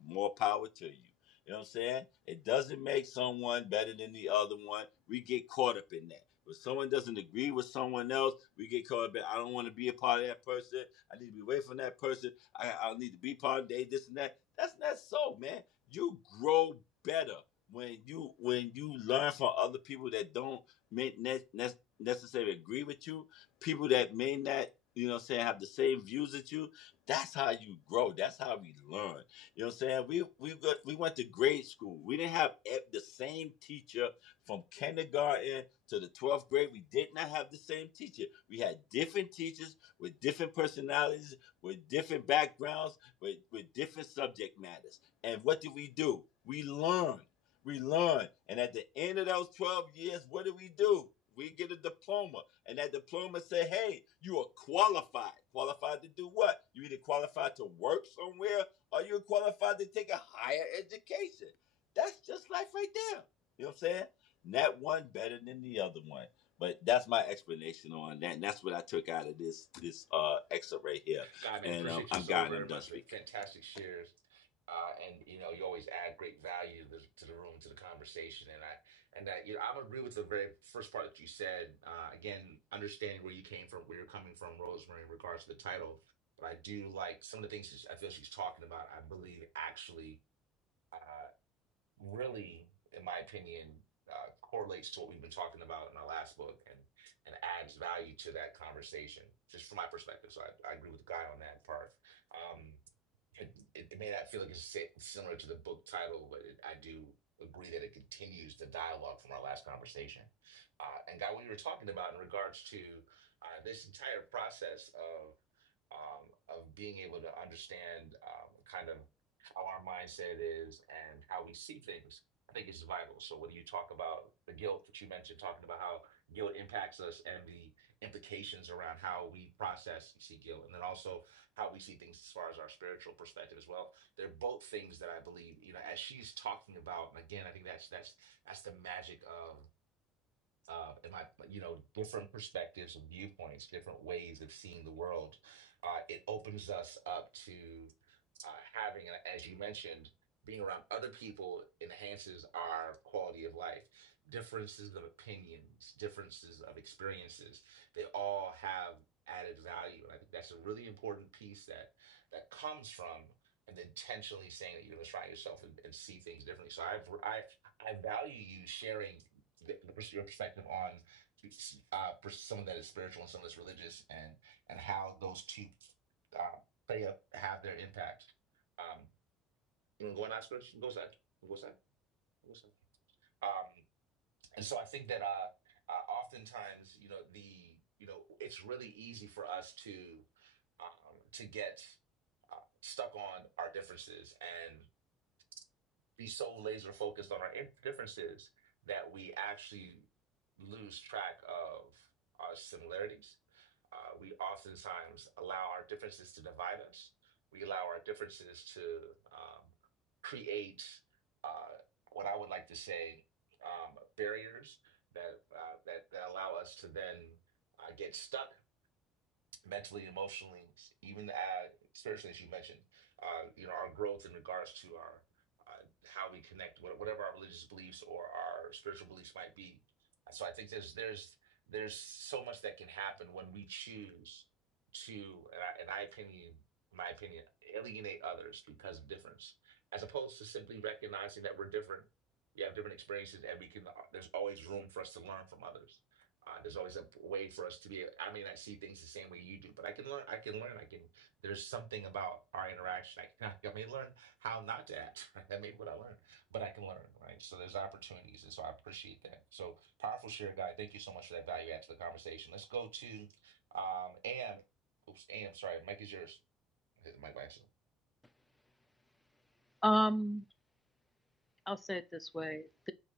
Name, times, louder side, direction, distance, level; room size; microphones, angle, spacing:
voice 1, 0.0-1.0 1.5-6.2 6.5-10.9 11.1-14.3 14.6-15.6 15.9-16.8 17.0-17.4 17.7-20.6 20.9-21.7 22.0-24.7 25.0-39.7 40.0-41.4 41.6-44.8 45.2-47.2 47.6-51.1 51.4-58.6 58.9-61.5 62.0-63.2 63.6-64.1 64.4-66.3 66.6-72.9, left 11 dB, 70° left, 0.4 m, -35 dB
voice 2, 71.2-86.0 86.4-90.2 90.9-91.3 92.0-93.8 94.1-102.8 103.3-115.3 115.9-119.0 119.4-122.2 122.5-139.7 140.7-150.1 150.4-163.3 163.7-167.5 167.8-169.2 169.6-171.2 171.5-175.9 176.3-176.6 176.9-178.2 178.8-179.1 180.0-181.1 181.4-181.7 182.4-182.6 183.4-183.8 184.5-185.5 185.9-192.0 192.5-194.9 196.2-198.5 198.9-200.0 200.6-202.1 202.4-207.1 207.5-209.7 210.2-211.0 211.4-211.8 212.1-213.2 213.6-217.4 217.8-218.6 219.6-225.2 225.7-229.8 230.3-231.3 231.7-234.4 234.9-236.6 236.9-242.0 242.5-246.0 246.4-264.6 265.1-266.4 267.0-267.7, right 8 dB, 90° right, 0.5 m, -44 dB
voice 3, 269.8-270.4 271.7-272.9, equal, 10° left, 0.6 m, -33 dB
4.8 x 2.1 x 4.7 m
hypercardioid pair, 65°, 0 cm